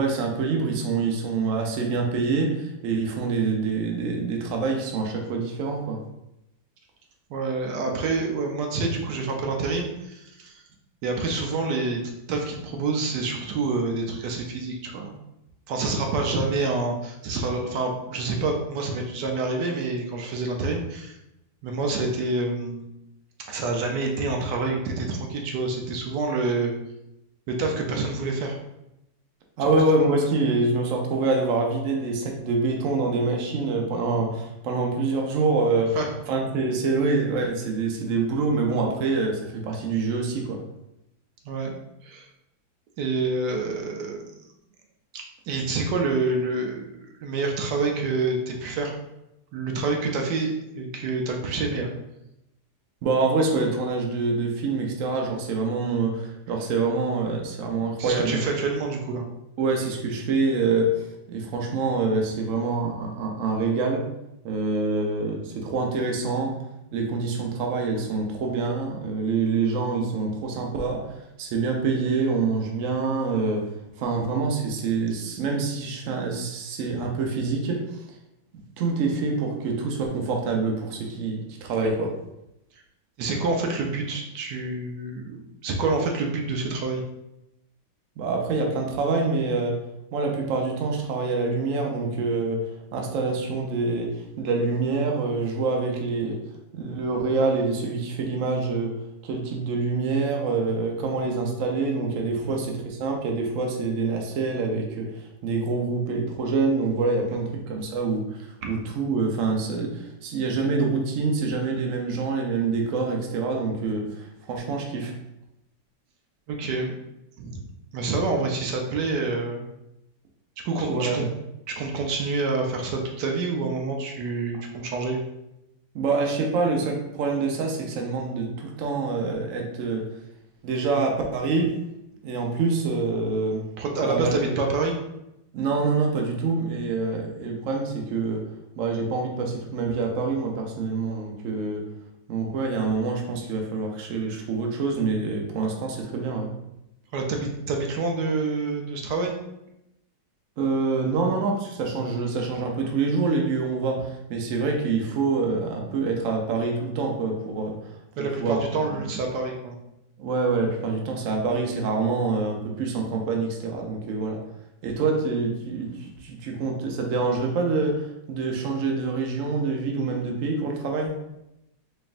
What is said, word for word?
Ouais, c'est un peu libre, ils sont ils sont assez bien payés et ils font des des des des travails qui sont à chaque fois différents, quoi. Ouais, après, ouais, moi, tu sais, du coup, j'ai fait un peu l'intérim. Et après, souvent, les tafs qu'ils te proposent, c'est surtout euh, des trucs assez physiques, tu vois. Enfin, ça sera pas jamais un. Ça sera, enfin, je sais pas, moi, ça m'est jamais arrivé, mais quand je faisais de l'intérim, mais moi, ça a été. euh, ça a jamais été un travail où tu étais tranquille, tu vois. C'était souvent le, le taf que personne voulait faire. Je sais Ah pas ouais, si- ouais, moi aussi, je me suis retrouvé à devoir vider des sacs de béton dans des machines pendant, pendant plusieurs jours. euh, Ouais, Enfin, c'est c'est- ouais, ouais, c'est des, c'est des boulots, mais bon, après, euh, ça fait partie du jeu aussi, quoi. ouais. Et, euh, et c'est quoi le, le, le meilleur travail que tu pu faire? Le travail que tu as fait et que tu as le plus aimé, là. Bon, en vrai, sur les tournages de, de films, et cetera, genre, c'est vraiment, euh, genre, c'est vraiment, euh, c'est vraiment C'est ce que tu incroyable. fais actuellement, du coup, là. Ouais, c'est ce que je fais. Euh, et franchement, euh, c'est vraiment un, un- un régal. Euh, c'est trop intéressant. Les conditions de travail, elles sont trop bien. Euh, les, les gens, ils sont trop sympas. C'est bien payé, on mange bien. euh, Enfin, vraiment, c'est, c'est, c'est- même si je fais un- c'est un peu physique, tout est fait pour que tout soit confortable pour ceux qui, qui travaillent, quoi. Et c'est quoi, en fait, le but? Tu... C'est quoi, en fait, le but de ce travail? Bah, après, il y a plein de travail, mais euh, moi, la plupart du temps, je travaille à la lumière, donc euh, installation des, de la lumière, euh, je vois avec les, le réal et celui qui fait l'image, euh, quel type de lumière, euh, comment les installer. Donc, il y a des fois, c'est très simple, il y a des fois, c'est des nacelles avec euh, des gros groupes électrogènes. Donc, voilà, il y a plein de trucs comme ça où, où tout, euh, enfin, il n'y a jamais de routine, c'est jamais les mêmes gens, les mêmes décors, et cetera. Donc, euh, franchement, je kiffe. Ok. Mais ça va, en vrai, si ça te plaît. euh, Du coup, con- tu Voilà. comptes, tu comptes continuer à faire ça toute ta vie ou à un moment tu, tu comptes changer? Bah, je sais pas, le seul problème de ça, c'est que ça demande de tout le temps euh, être euh, déjà à Paris. Et en plus, euh, Pro- À la bah, base, t'habites pas à malgré... Paris? Non, non, non, pas du tout. Et, euh, et le problème, c'est que bah, j'ai pas envie de passer toute ma vie à Paris, moi, personnellement. Donc, euh, donc ouais, il y a un moment, je pense qu'il va falloir que je, je trouve autre chose. Mais pour l'instant, c'est très bien, ouais. Voilà, t'habites, t'habites loin de, de ce travail? Euh, non, non, non, parce que ça change, ça change un peu tous les jours les lieux où on va. Mais c'est vrai qu'il faut euh, un peu être à Paris tout le temps, quoi, pour, euh, Mais pour la plupart du pouvoir temps, le- c'est à Paris, quoi. Ouais, ouais, la plupart du temps, c'est à Paris, c'est rarement euh, un peu plus en campagne, et cetera. Donc euh, voilà. Et toi, t'es- tu, tu, tu- tu comptes, ça te dérangerait pas de, de changer de région, de ville ou même de pays pour le travail?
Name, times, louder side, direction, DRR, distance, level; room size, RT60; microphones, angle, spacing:
voice 1, 0.0-6.0 29.6-36.0 36.3-40.6 53.0-58.4 59.6-64.0 64.4-66.6 66.9-71.0 71.4-73.7 74.0-78.0 78.8-82.1 88.2-89.8 90.1-92.6 92.9-96.4 96.7-98.9 99.2-115.1 120.9-121.3 125.9-130.1 130.6-131.7 132.2-133.6 134.0-134.6 135.5-138.4 138.8-141.9 142.3-146.5 150.6-157.8 158.4-158.6 160.2-164.4 164.8-171.1, right 3 dB, 65° right, 1 dB, 0.9 m, -26 dB
voice 2, 7.3-10.6 11.0-12.0 12.3-15.2 15.7-21.2 21.6-22.8 23.5-26.7 27.5-28.6 29.6-29.7 30.4-30.5 35.9-36.1 41.4-41.7 42.0-42.3 43.0-44.2 45.5-48.9 49.5-51.9 58.0-59.3 77.0-77.1 83.2-87.0 102.3-102.7 107.3-107.4 108.6-108.8 116.5-117.0 117.4-117.6 117.9-119.7 120.6-121.2 121.7-125.2 133.8-134.9 147.1-149.3 158.2-159.8, right 3 dB, 80° right, 2 dB, 1.2 m, -27 dB
4.2 x 3.3 x 2.5 m, 0.86 s
omnidirectional pair, 1.8 m